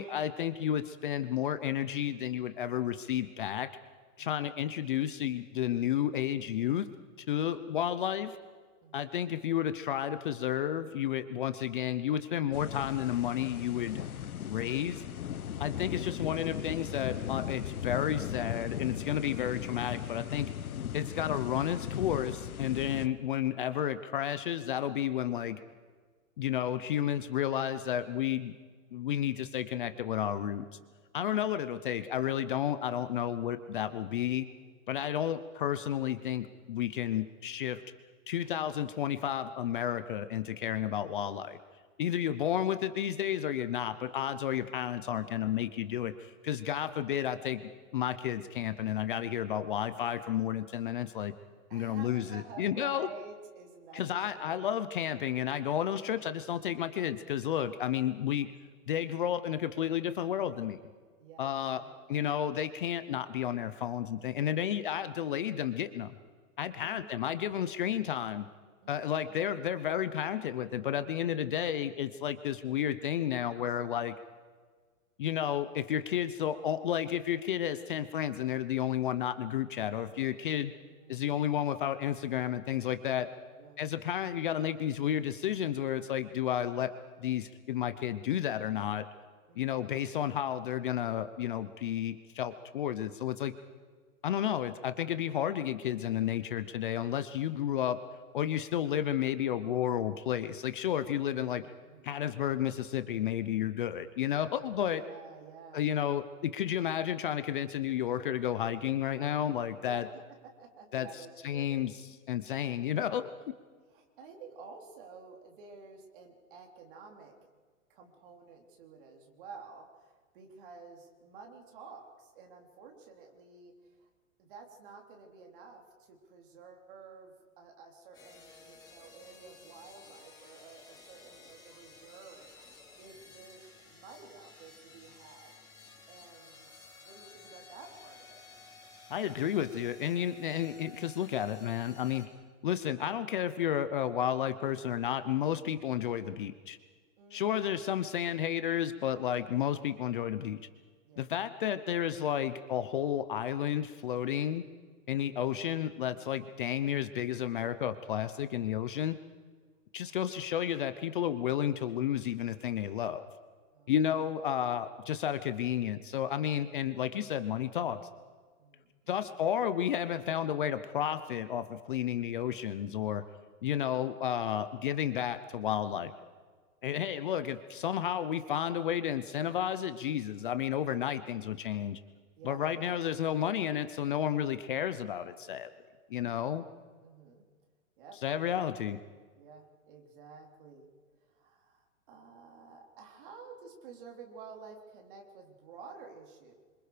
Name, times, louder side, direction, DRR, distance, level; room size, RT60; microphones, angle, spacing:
voice 1, 0.0-3.7 4.2-6.9 7.2-8.4 8.9-14.0 14.4-15.0 15.6-20.5 20.9-25.6 26.4-28.5 28.9-30.6 31.1-34.5 34.9-37.8 38.3-41.6 42.0-47.6 47.9-51.3 51.7-53.1 53.9-58.5 58.9-60.8 61.4-61.8 62.1-66.1 66.6-68.5 68.9-74.1 75.2-80.7 81.1-83.3 83.8-86.9 87.2-89.0 89.6-93.5 94.2-98.0 98.3-101.6 102.0-105.0 105.7-110.0 110.9-111.1 111.4-111.9 112.3-113.3 139.1-142.3 142.6-146.8 147.3-150.6 151.2-154.6 155.1-159.2 159.9-163.2 163.9-168.0 169.1-173.2 173.6-176.1 176.8-182.0 182.4-185.7 186.1-186.6 188.2-189.0, left 10 dB, 35° left, 12 dB, 0.8 m, -32 dB
voice 2, 4.2-4.7 8.8-9.4 31.1-31.4 31.7-31.9 34.9-35.2 42.0-42.3 46.9-47.3 51.7-54.6 55.9-56.1 61.2-61.9 66.7-67.6 68.8-69.4 80.7-81.5 83.0-83.3 83.6-83.8 89.5-89.8 100.9-102.1 104.9-105.8 109.8-111.7 113.9-117.4 117.9-124.1 124.4-135.5 136.1-138.6 147.2-148.0 151.0-151.3 159.9-160.6 163.7-164.0 168.6-169.4 176.9-177.4 182.4-182.9 186.2-186.6 187.0-187.4 188.0-188.7 189.4-190.9 191.3-196.5, right 5 dB, 35° right, 2 dB, 3.9 m, -52 dB
sound 1, 12.5-23.1, left 10 dB, 80° left, 1.3 m, -37 dB
sound 2, 128.1-142.2, left 4 dB, 10° left, 4.1 m, -55 dB
27.5 x 25.5 x 5.1 m, 1.5 s
hypercardioid pair, 170°, 42 cm